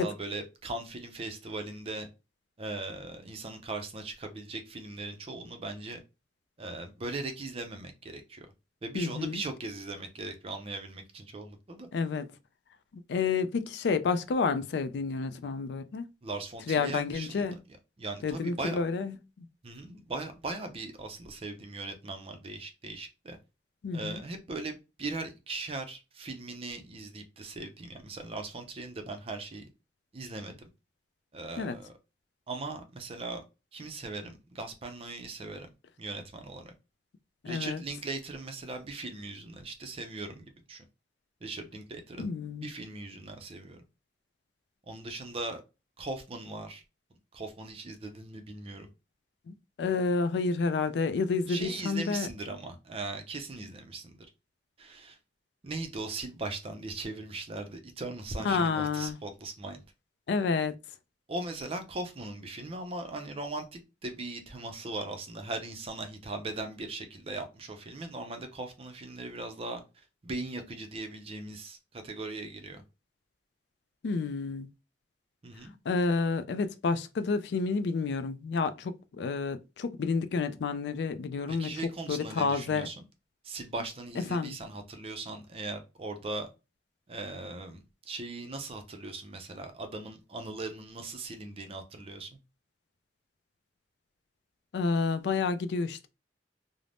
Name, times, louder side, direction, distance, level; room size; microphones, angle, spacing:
voice 1, 0.0-2.1 2.6-6.0 6.6-8.5 8.8-11.9 16.2-17.5 18.0-18.8 19.6-23.4 23.9-24.7 25.0-29.7 30.1-30.7 31.3-31.9 32.5-33.4 33.7-35.7 36.0-36.7 37.4-40.8 41.4-42.3 42.6-43.8 44.8-45.6 46.0-46.8 47.3-48.9 51.5-54.3 54.8-55.2 55.6-59.8 61.3-72.8 75.4-75.7 81.5-83.0 83.4-86.5 87.1-92.3, right 2 dB, 35° right, 0.5 m, -39 dB
voice 2, 8.9-9.4 11.9-12.3 13.1-16.1 16.7-17.6 18.2-19.5 23.8-24.2 31.6-31.8 37.4-37.8 42.2-42.7 49.5-52.3 58.4-59.2 60.3-60.7 74.0-74.7 75.9-81.8 82.1-82.9 84.3-84.5 94.7-96.1, left 4 dB, 65° left, 0.3 m, -30 dB
2.5 x 2.0 x 3.3 m
head